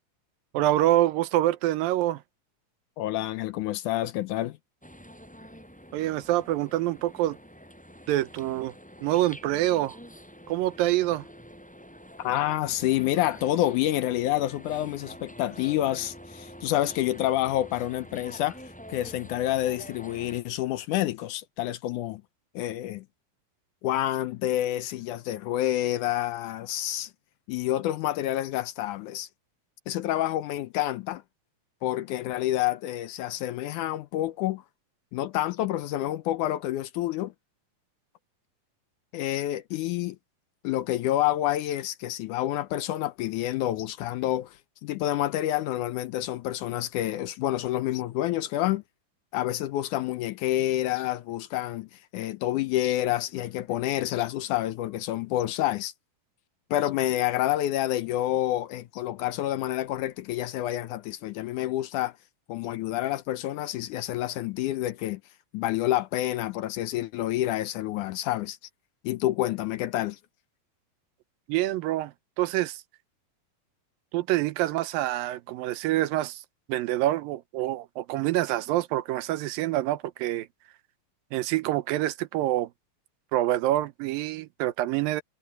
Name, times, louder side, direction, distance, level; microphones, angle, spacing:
voice 1, 0.5-2.2 5.9-7.4 8.1-8.7 9.0-10.0 10.5-11.3 71.5-72.8 74.1-76.4 76.7-80.5 81.3-82.7 83.3-85.2, right 15 dB, 90° right, 2.6 m, -26 dB
voice 2, 3.0-4.6 12.2-18.6 18.9-22.2 22.6-23.0 23.8-27.1 27.5-29.3 29.9-31.2 31.8-34.6 35.1-37.3 39.1-40.2 40.6-44.6 44.8-48.8 49.3-55.9 56.7-62.1 62.5-65.2 65.5-68.6 69.0-70.2, left 14 dB, 75° left, 2.0 m, -28 dB
sound 1, 4.8-20.4, equal, ahead, 6.3 m, -47 dB
omnidirectional pair, 4.0 m